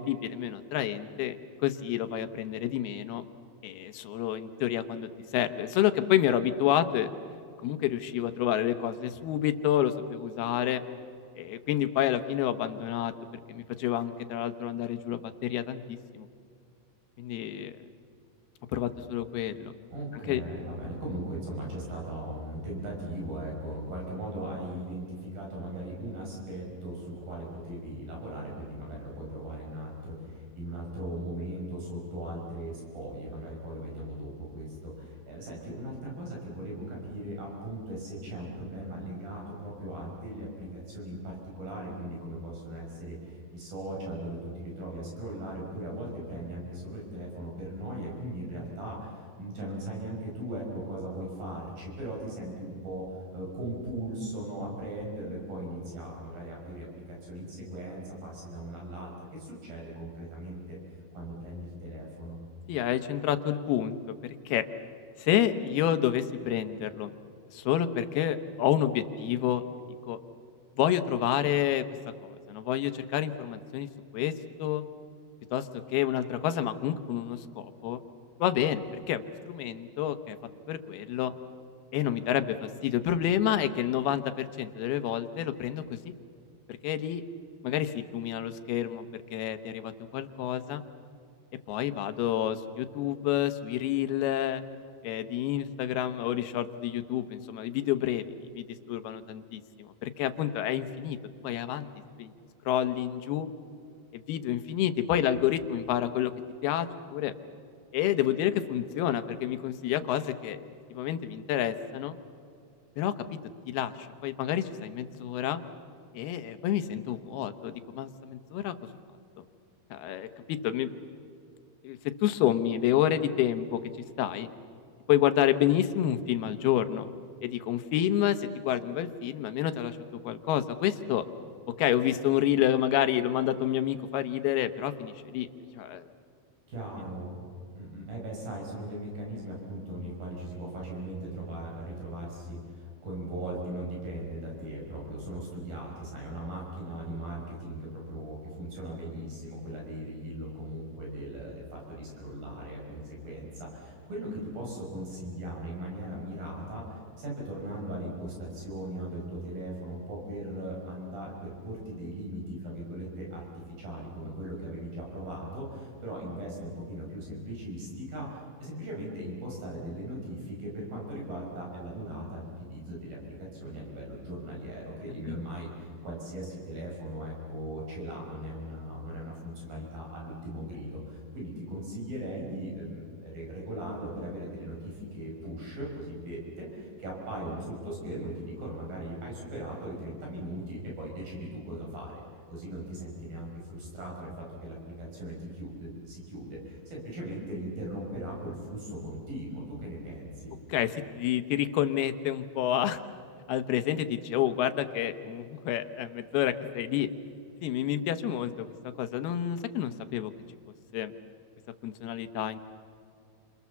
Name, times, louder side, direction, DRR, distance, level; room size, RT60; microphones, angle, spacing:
voice 1, 0.1-1.4 1.6-3.3 3.6-7.1 7.6-10.8 11.4-13.1 13.5-16.3 17.2-17.7 18.7-19.7 20.1-20.4 62.7-64.1 64.5-64.6 65.2-67.2 67.5-69.6 70.1-70.2 70.8-71.8 72.2-73.9 74.1-74.3 74.6-74.9 75.5-78.0 78.4-78.8 79.1-80.4 80.7-81.3 81.9-86.1 86.8-87.2 87.6-89.1 89.3-90.8 91.7-94.6 95.0-98.2 98.5-101.2 101.4-101.9 102.2-102.3 102.7-103.5 104.1-106.3 106.6-107.3 107.9-110.6 110.9-112.2 113.0-113.1 113.7-115.6 116.1-118.7 119.9-120.9 121.8-123.8 124.2-124.5 125.1-127.1 127.4-130.0 130.2-131.2 131.8-135.5 135.7-136.1 175.3-175.4 200.7-203.0 203.5-207.1 207.6-208.7 209.0-210.3 210.9-211.1 211.8-212.6, left 11 dB, 80° left, 9 dB, 3.0 m, -29 dB
voice 2, 19.9-60.8 61.1-62.4 136.7-137.3 137.7-163.5 163.8-192.2 192.5-194.3 194.6-200.5, right 1 dB, 65° right, -2 dB, 7.2 m, -38 dB
30.0 x 27.0 x 7.2 m, 2.4 s
omnidirectional pair, 4.6 m